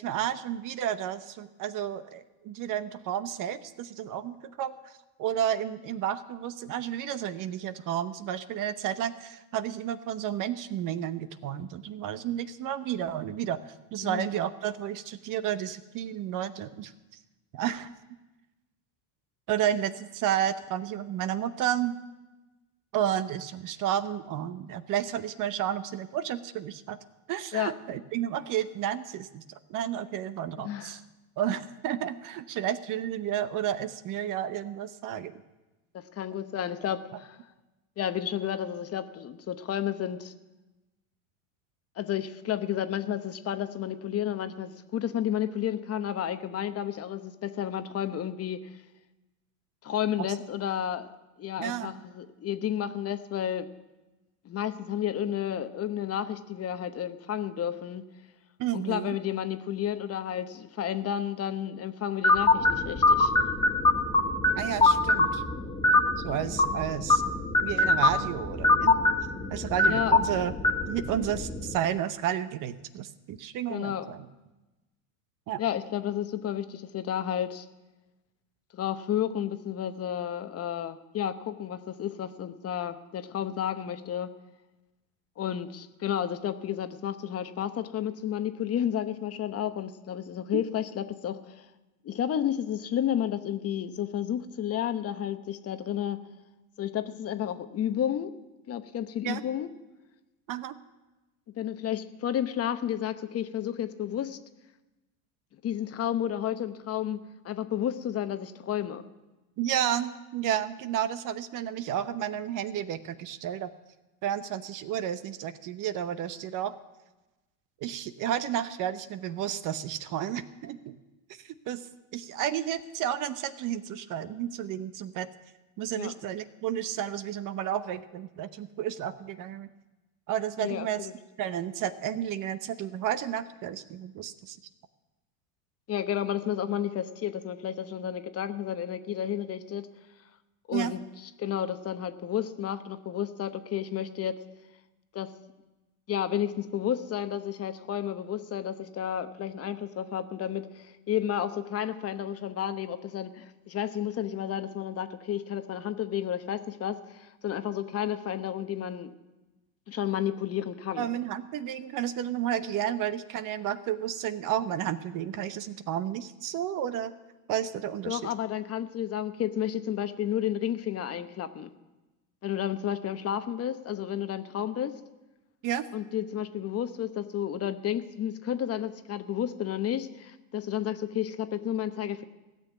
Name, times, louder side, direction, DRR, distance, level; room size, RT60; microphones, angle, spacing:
voice 1, 0.0-16.9 17.5-17.9 19.5-21.9 22.9-27.0 27.3-29.4 29.7-31.0 31.4-35.4 50.2-50.3 51.6-51.9 58.6-59.1 64.5-65.4 66.2-67.2 67.6-69.0 69.5-70.5 70.9-74.3 75.5-75.6 90.5-90.6 99.2-99.4 100.5-100.8 109.6-113.7 114.2-116.7 117.8-121.0 121.4-121.8 122.1-125.3 125.8-129.7 130.3-131.1 131.4-134.6 140.7-140.9 161.0-167.1 167.5-168.2 175.6-175.9, right 10 dB, 45° right, 12 dB, 0.9 m, -31 dB
voice 2, 30.6-31.0 35.9-37.4 38.0-40.3 42.0-48.7 49.8-51.1 51.4-53.7 54.4-58.0 58.7-63.3 69.9-70.1 73.7-74.1 75.6-77.7 78.7-84.3 85.4-91.6 92.0-96.2 96.8-98.3 98.7-99.7 101.6-104.4 105.6-109.0 125.9-126.1 130.6-131.1 135.9-139.9 140.7-141.0 141.4-144.4 145.1-145.3 146.1-159.1 159.9-161.1 168.1-171.7 172.4-174.9 175.9-182.2, left 10 dB, 35° left, 10 dB, 1.0 m, -31 dB
sound 1, 62.2-71.8, left 2 dB, 10° left, 1.7 m, -24 dB
16.5 x 7.0 x 9.1 m, 1.1 s
hypercardioid pair, 95°, 43 cm